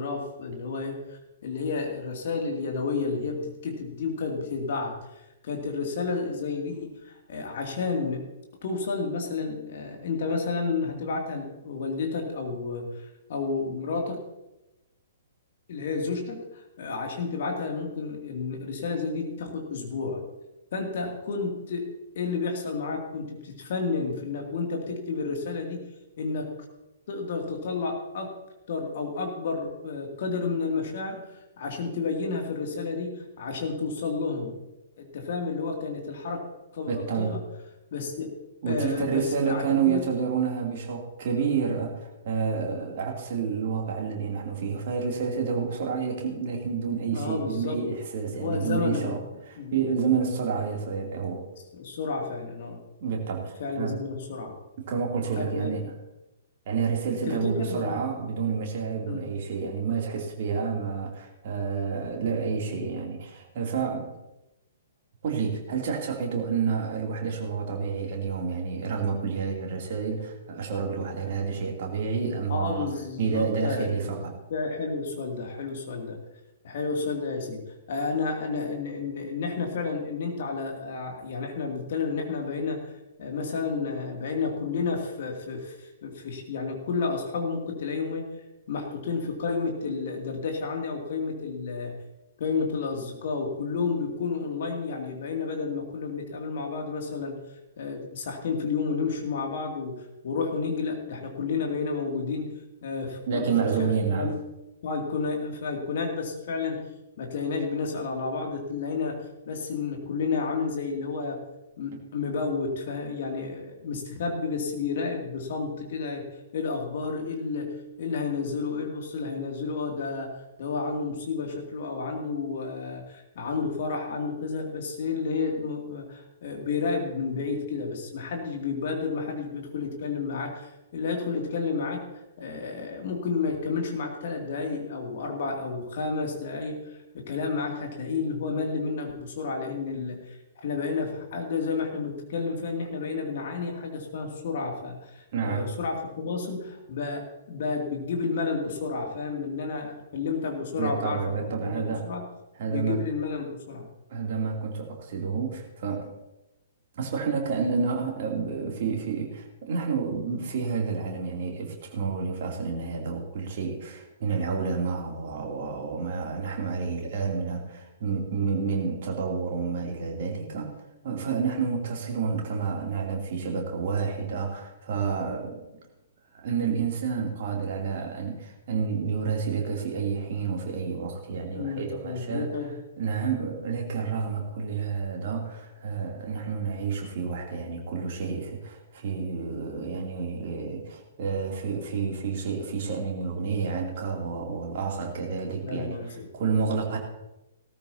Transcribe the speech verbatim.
التلغراف اللي هو إيه، اللي هي الرسائل اليدوية اللي هي بتتكتب دي وكانت بتتبعت. كانت الرسالة زي دي آه، عشان توصل مثلا، آه، انت مثلا هتبعتها لوالدتك او او مراتك اللي هي زوجتك، آه، عشان تبعتها ممكن الرسالة زي دي تاخد اسبوع. فانت كنت ايه اللي بيحصل معاك؟ كنت بتتفنن في انك وانت بتكتب الرسالة دي انك تقدر تطلع اكتر او اكبر آه، قدر من المشاعر عشان تبينها في الرسالة دي عشان توصل لهم. انت فاهم اللي هو كانت الحركة بالطبع. بطيئة بس وتلك آه بس الرسالة كانوا عجبتني. يعتبرونها بشوق كبير، آه، عكس الواقع الذي نحن فيه. فهي الرسالة تذهب بسرعة، لكن لكن بدون أي اه شيء، بدون أي بالظبط، إحساس، هو يعني بدون أي زمن شعور. ال- في زمن السرعة يا صديقي. أو السرعة فعلا، اه بالطبع. فعلا زمن السرعة. كما قلت لك، آه، يعني آه، يعني الرسالة تذهب نتيجة بسرعة بدون مشاعر، بدون أي مم. شيء، يعني ما تحس بها، ما آه لا أي شيء يعني. قل لي، هل تعتقد أن الوحدة شعور طبيعي اليوم؟ يعني رغم كل هذه الرسائل، الشعور بالوحدة، هل هذا شيء طبيعي أم اه هو إلى بالظبط. داخلي فقط؟ ده حلو السؤال ده، حلو السؤال ده، حلو السؤال ده يا سيدي. انا انا ان ان إن احنا فعلا ان انت على ع- يعني احنا بنتكلم ان احنا بقينا آه، مثلا آه، بقينا كلنا في في في, في ش- يعني كل اصحابي ممكن تلاقيهم إيه، محطوطين في قائمة الدردشة عندي او قائمة ال- قائمة الأصدقاء، وكلهم بيكونوا أونلاين. يعني بقينا بدل ما كنا بنتقابل مع بعض مثلا آه، ساعتين في اليوم ونمشي مع بعض ونروح ونيجي، لا ده احنا كلنا بقينا موجودين آه، في لكن في في معزولين، نعم. في ايقونات في ايقونات بس فعلا ما تلاقيناش بنسأل على بعض، تلاقينا بس ان كلنا عامل زي اللي هو م- مبوت، فا يعني مستخبي بس بيراقب بصمت كده ايه الاخبار، ايه اللي إيه اللي هينزله، ايه البوست اللي هينزله، اه ده ده هو عنده مصيبة شكله، او عنده آه عنده فرح، عنده كذا، بس ايه اللي هي م- آه، بيراقب من بعيد كده، بس محدش بيبادر، محدش بيدخل يتكلم معاه. اللي هيدخل يتكلم معاك آه، ممكن ما يكملش معاك ثلاث دقايق او اربع او خمس دقايق كلام معاك، هتلاقيه اللي هو مل منك بسرعه، لان ال... احنا بقينا في حاجه زي ما احنا بنتكلم فيها، ان احنا بقينا بنعاني حاجه اسمها السرعه. نعم. فسرعه في التواصل ب- بقت بتجيب الملل بسرعه. فاهم ان انا كلمتك بسرعه وبعرف بالطبع ارد بالطبع. عليك هذا بسرعه، هذا بيجيب لي ما الملل بسرعه. هذا ما كنت أقصده. أصبحنا كأننا في في نحن في هذا العالم، يعني في التكنولوجيا في عصرنا هذا، وكل شيء من العولمة و- و- وما نحن عليه الآن من من من تطور وما إلى ذلك. فنحن متصلون كما نعلم في شبكة واحدة. أن الإنسان قادر على أن أن يراسلك في أي حين وفي أي وقت، يعني مم، وحيثما مظبوط شاء. أهو. نعم. لكن رغم كل هذا، آه، نحن نعيش في وحدة، يعني كل شيء في في يعني آه، في في في شيء في شأن يغنيه عنك، و- والآخر كذلك، يعني ايوه يا سيدي. كل مغلق.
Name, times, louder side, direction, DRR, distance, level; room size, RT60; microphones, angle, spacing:
voice 1, 0.0-4.9 5.4-8.2 8.6-14.2 15.7-20.2 20.7-21.9 22.1-25.8 26.2-26.5 27.1-28.3 28.7-31.2 31.6-34.5 35.0-36.4 36.7-37.4 37.9-38.3 38.7-40.0 47.1-47.8 48.3-49.1 49.6-49.7 50.1-50.4 51.7-52.8 53.6-54.5 55.3-55.7 57.2-58.0 59.0-59.2 62.7-62.9 72.5-74.1 74.5-76.2 76.6-77.6 77.9-82.8 83.2-88.3 88.7-91.9 92.4-97.4 97.8-102.5 102.8-103.9 104.2-104.3 104.8-106.8 107.2-109.2 109.5-111.4 111.8-116.2 116.5-117.7 118.0-120.3 120.6-132.0 132.4-152.2 152.7-153.9 181.5-182.8 195.6-196.3, left 4 dB, 50° left, 1 dB, 2.6 m, -31 dB
voice 2, 36.9-37.4 38.6-49.2 49.5-51.5 53.0-54.0 54.8-55.9 56.7-64.1 65.2-72.9 73.2-74.3 103.3-104.3 145.3-145.7 150.8-152.1 152.6-153.0 154.1-156.1 157.0-170.7 171.0-175.8 176.3-182.5 183.0-197.0, right 5 dB, 45° right, 0 dB, 2.9 m, -29 dB
18.0 x 14.0 x 2.8 m, 0.97 s
figure-of-eight pair, 115°, 0 cm